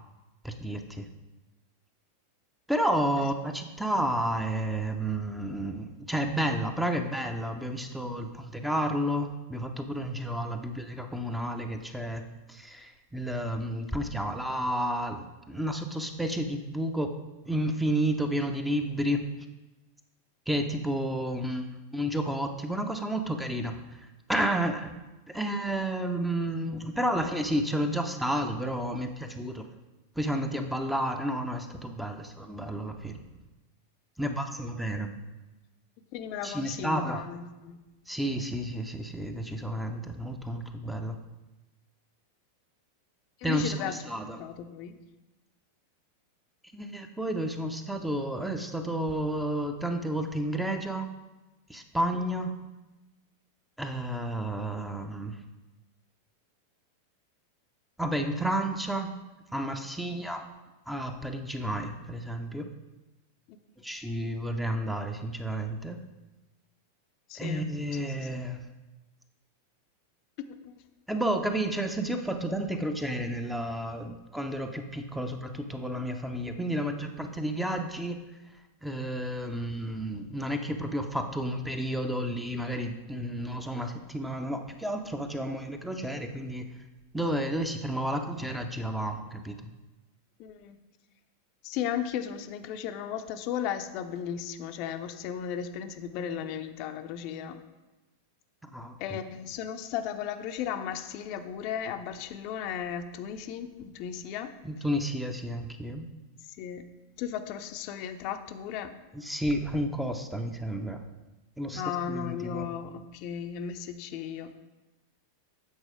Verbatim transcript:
per dirti. Però la città è, mm, cioè è bella, Praga è bella, abbiamo visto il Ponte Carlo, abbiamo fatto pure un giro alla biblioteca comunale che c'è il, mm, come si chiama? La- una sottospecie di buco infinito pieno di libri, che è tipo un, un gioco ottico, una cosa molto carina. Ehm, però alla fine sì, c'ero già stato, però mi è piaciuto. Poi siamo andati a ballare, no, no, è stato bello, è stato bello alla fine. Ne è valsa la pena. Quindi me la Ci sei consigli stata? proprio. Sì, sì, sì, sì, sì, decisamente, molto molto bella. Te non ci Invece sei dove mai altro sei stata? stato poi? E poi dove sono stato? Eh, sono stato tante volte in Grecia, in Spagna, ehm, vabbè, in Francia, a Marsiglia, a Parigi mai, per esempio. Ci vorrei andare, sinceramente. E, Sì, sì, sì, sì. e boh, capisci? Cioè, nel senso io ho fatto tante crociere nella- quando ero più piccolo, soprattutto con la mia famiglia, quindi la maggior parte dei viaggi ehm, non è che proprio ho fatto un periodo lì, magari mm, non lo so, una settimana, no, più che altro facevamo le crociere, quindi dove, dove si fermava la crociera giravamo, capito? Mm. Sì, anche io sono stata in crociera una volta sola, è stata bellissima, cioè forse è una delle esperienze più belle della mia vita, la crociera. Ah, ok. E sono stata con la crociera a Marsiglia pure, a Barcellona e a Tunisi, in Tunisia. In Tunisia sì, anch'io. Sì. Tu hai fatto lo stesso tratto pure? Sì, con Costa mi sembra. Lo stesso Ah no, io identico. ok, M S C io.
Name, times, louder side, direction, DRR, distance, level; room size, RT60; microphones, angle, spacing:
voice 1, 0.4-1.0 2.7-12.2 12.5-17.1 17.5-19.2 20.5-23.8 24.3-24.9 25.3-29.7 30.2-33.2 34.2-35.1 36.4-37.2 38.1-41.2 43.4-44.4 46.7-51.1 51.7-52.5 53.8-55.4 58.0-59.1 59.5-60.5 60.9-62.7 63.8-66.0 67.4-68.6 71.1-78.2 78.8-86.7 87.1-89.7 98.6-99.2 104.6-106.1 109.1-111.0 111.6-112.7, right 1 dB, 5° right, 6 dB, 0.6 m, -31 dB
voice 2, 36.1-37.8 43.4-45.0 52.1-52.3 60.2-60.3 67.3-67.7 68.2-68.4 70.6-70.7 90.4-90.8 91.6-97.6 99.0-104.5 106.5-106.8 107.2-108.9 111.7-114.5, left 8 dB, 45° left, 7 dB, 0.5 m, -35 dB
8.0 x 4.2 x 4.9 m, 1.1 s
figure-of-eight pair, 90°, 0 cm